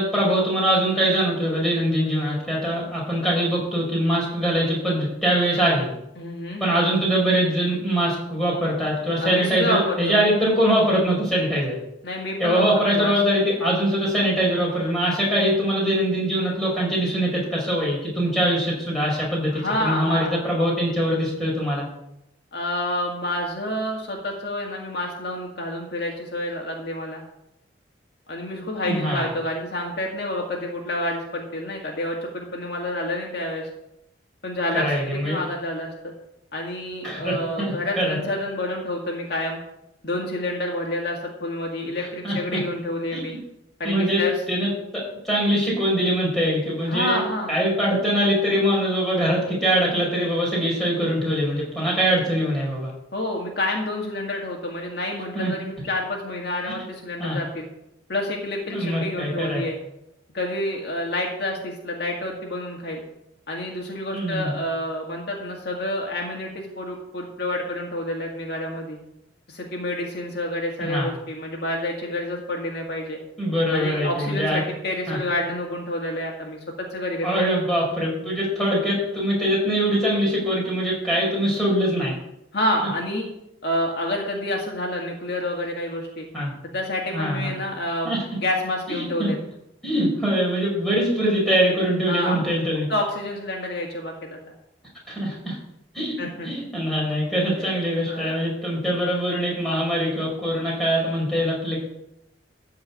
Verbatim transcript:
प्रभाव तुम्हाला अजून काय जाणवतोय का दैनंदिन जीवनात, की आता आपण काही बघतो की मास्क घालायची पद्धत त्यावेळेस आहे, पण अजून सुद्धा बरेच जण मास्क वापरतात किंवा सॅनिटायझर. त्याच्या आधी तर कोण वापरत नव्हतं सॅनिटायझर, नाही मी पण तेव्हा वापरायचं वापरतो. रोज तरी ते अजून सुद्धा सॅनिटायझर वापरतात. मग अशा काही तुम्हाला दैनंदिन जीवनात लोकांच्या दिसून येतात का सवयी, की तुमच्या आयुष्यात सुद्धा अशा पद्धतीचा की महामारीचा हां. प्रभाव त्यांच्यावर दिसतोय तुम्हाला? अ, माझं स्वतःचं आहे ना, मी मास्क लावून घालून फिरायची सवय लागली मला. आणि मी खूप हायजीन हां. पाळतो कारण की सांगता येत नाही बाबा कधी कुठल्या आजारी पडतील नाही का. देवाच्या कृपेने मला झालं नाही त्यावेळेस. पण झालं खरं असतं आहे की किती म्हणजे महागात झालं असतं. आणि अ, घरात खरंच. संसाधन भरून ठेवतो मी कायम. दोन सिलेंडर भरलेले असतात फुलमध्ये. इलेक्ट्रिक शेगडी घेऊन ठेवली आहे मी. कारण की म्हणजे गॅस त्यानं च चांगली शिकवण दिली म्हणता येईल, की म्हणजे हां, हां. काही अडचण आली तरी माणूस बाबा घरात किती अडकला तरी बाबा सगळी सोय करून ठेवली, म्हणजे पुन्हा काही अडचण येऊ नये बाबा. हो, मी कायम दोन सिलेंडर ठेवतो. म्हणजे नाही म्हटलं तरी मी चार पाच महिने आरामात ते सिलेंडर हां. जातील. प्लस एक इलेक्ट्रिक शेगडी मग घेऊन काय खरं ठेवली आहे. आहे. कधी अ, लाईट तर असतेच, लाईटवरती बनवून खाईल. आणि दुसरी गोष्ट हं. अ, म्हणतात ना सगळं अम्युनिटीज प्रो प्रोव्हाईड करून ठेवलेलं आहे मी घरामध्ये. जसं की मेडिसिन्स वगैरे सगळ्या हां. गोष्टी म्हणजे बाहेर जायची गरजच पडली नाही पाहिजे. बरोबर आणि आहे की म्हणजे ऑक्सिजनसाठी आज टेरेसवर हां. गार्डन उगवून ठेवलेलं आहे आता मी स्वतःच्या घरी घरी अरे गार्डन. बापरे! म्हणजे थोडक्यात तुम्ही त्याच्यातनं एवढी चांगली शिकवण, की म्हणजे काय तुम्ही सोडलंच नाही. हां हं. आणि अ, अगर कधी असं झालं न्यूक्लिअर वगैरे काही गोष्टी, हां. तर त्यासाठी मग हां, मी आहे ना अ, हां. गॅस मास्क घेऊन ठेवलेत. होय, म्हणजे बरीच पुढची तयारी करून ठेवली हां. म्हणता येईल फक्त तुम्ही. ऑक्सिजन सिलेंडर घ्यायचे बाकीत आता. नाही, नाही. खरंच चांगली गोष्ट आहे. म्हणजे तुमच्याबरोबर एक महामारी किंवा कोरोना काळात म्हणता येईल आपले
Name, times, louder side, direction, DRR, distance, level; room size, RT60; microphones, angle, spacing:
voice 1, 0.0-5.9 6.6-11.8 12.4-21.9 28.8-29.3 34.7-35.4 37.0-38.2 42.0-42.6 43.1-43.2 43.8-44.2 44.5-44.7 45.2-52.9 55.3-55.5 57.2-57.4 58.7-59.6 64.1-64.5 70.8-71.1 73.4-74.6 75.1-75.2 77.2-82.2 86.3-86.5 87.1-87.5 88.0-88.2 88.9-89.3 89.8-92.9 95.1-95.6 95.9-96.2 96.4-101.8, equal, ahead, -5 dB, 5.4 m, -23 dB
voice 2, 6.2-6.6 9.2-10.2 12.0-12.6 12.9-13.1 19.5-20.3 22.5-27.2 28.3-33.7 34.4-36.1 36.5-39.6 40.0-43.3 43.8-44.4 46.8-47.6 51.9-52.0 53.1-57.7 58.1-59.8 60.3-63.0 63.5-69.0 69.5-73.2 73.7-77.6 82.5-83.3 83.6-86.3 86.7-89.4 92.1-92.4 92.9-94.4 96.2-96.5 98.1-98.4, left 1 dB, 60° left, -1 dB, 2.0 m, -28 dB
14.0 x 4.8 x 8.4 m, 0.83 s
head